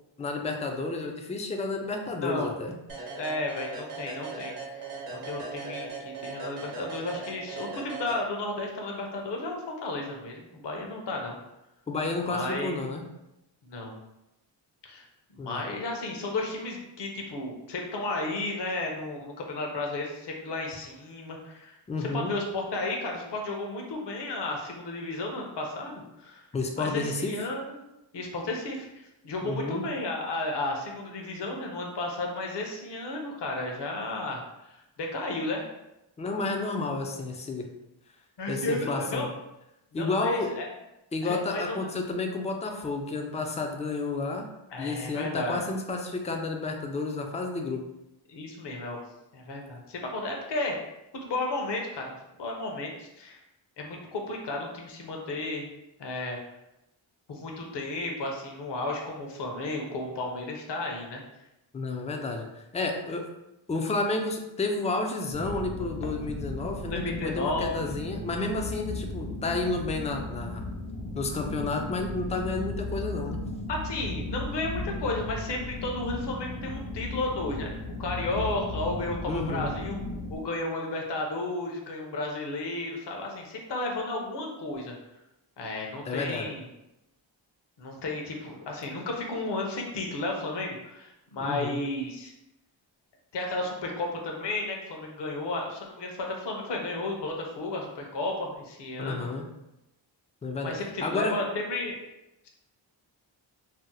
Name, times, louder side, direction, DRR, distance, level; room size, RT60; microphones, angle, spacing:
voice 1, 0.2-2.7 11.9-13.1 15.4-15.6 21.9-22.3 26.5-27.4 29.4-29.8 36.2-37.7 38.5-39.3 39.9-40.5 41.1-44.5 44.8-47.8 61.7-63.3 63.7-70.7 71.2-73.4 79.3-79.7 86.1-86.5 91.4-91.8 99.0-99.5 100.4-101.4, left 3 dB, 15° left, 3 dB, 0.3 m, -31 dB
voice 2, 2.2-2.5 3.2-4.5 5.1-11.4 12.3-12.8 13.6-14.0 14.8-15.1 15.3-26.4 26.8-27.8 28.1-35.6 38.4-39.3 39.9-40.7 41.2-41.8 44.7-45.6 48.3-49.0 49.3-50.8 51.1-52.1 52.4-53.4 53.8-55.7 56.0-56.4 57.3-61.2 66.9-68.0 73.7-80.0 80.3-84.9 85.6-86.7 87.8-92.3 93.3-99.3 100.6-102.0, left 2 dB, 60° left, 0 dB, 0.7 m, -33 dB
sound 1, 2.9-8.7, right 3 dB, 85° right, 0.8 m, -39 dB
sound 2, 65.3-80.4, left 2 dB, 85° left, 0.9 m, -36 dB
2.7 x 2.0 x 3.8 m, 0.90 s
cardioid pair, 80°, 48 cm